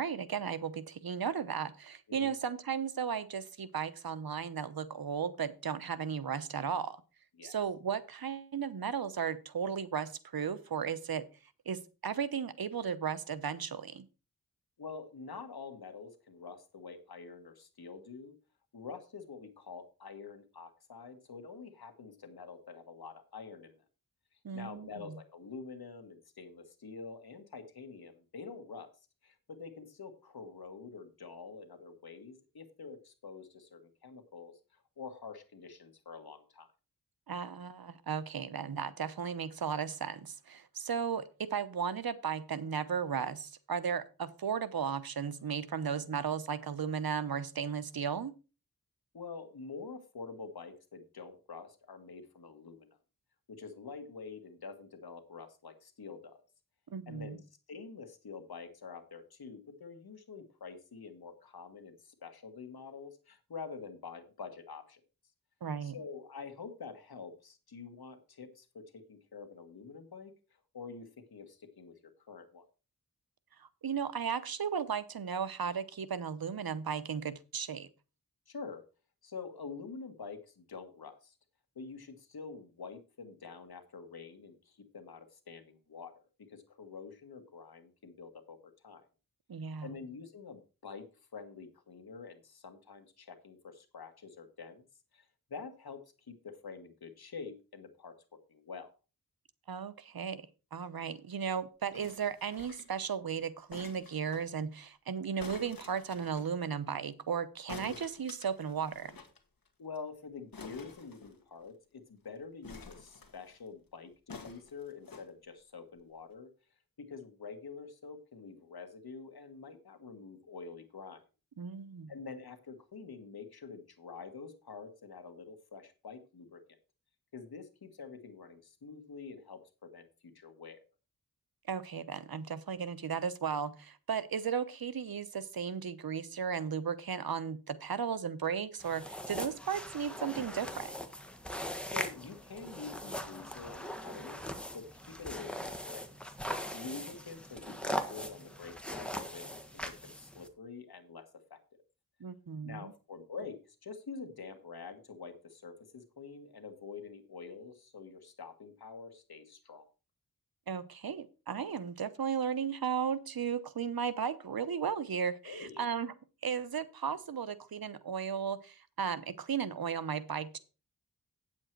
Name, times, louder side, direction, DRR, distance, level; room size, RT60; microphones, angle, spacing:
voice 1, 0.0-7.0 7.4-11.2 11.7-14.1 24.4-25.2 37.3-48.3 56.9-57.4 65.6-66.0 73.6-77.9 89.5-90.0 99.7-100.4 100.7-109.1 121.6-122.1 131.7-140.9 152.2-152.9 160.7-166.1 166.4-170.6, right 7 dB, 75° right, 14 dB, 0.9 m, -35 dB
voice 2, 14.8-18.3 18.7-23.8 24.5-28.9 29.2-36.7 49.1-53.0 53.5-56.4 57.1-57.4 57.7-65.0 65.8-70.3 70.7-72.7 78.5-78.8 79.2-81.3 81.7-86.1 86.4-89.0 89.8-91.0 91.3-94.8 95.1-96.0 96.3-98.9 109.8-116.5 117.0-121.2 122.1-126.6 127.3-130.8 141.8-144.4 144.7-146.0 146.7-151.6 152.6-159.9 165.4-165.8, left 5 dB, 90° left, 8 dB, 1.6 m, -47 dB
sound 1, 101.9-103.0 103.7-104.5 105.4-106.5 107.7-109.4 109.7-109.8 110.0-110.1 110.5-111.7 112.6-113.6 114.3-115.3 116.0-116.1, left 4 dB, 70° left, 1.6 m, -50 dB
sound 2, 138.8-150.5, equal, 5° left, 1.4 m, -41 dB
9.0 x 7.4 x 4.5 m, 0.32 s
wide cardioid pair, 50°, 36 cm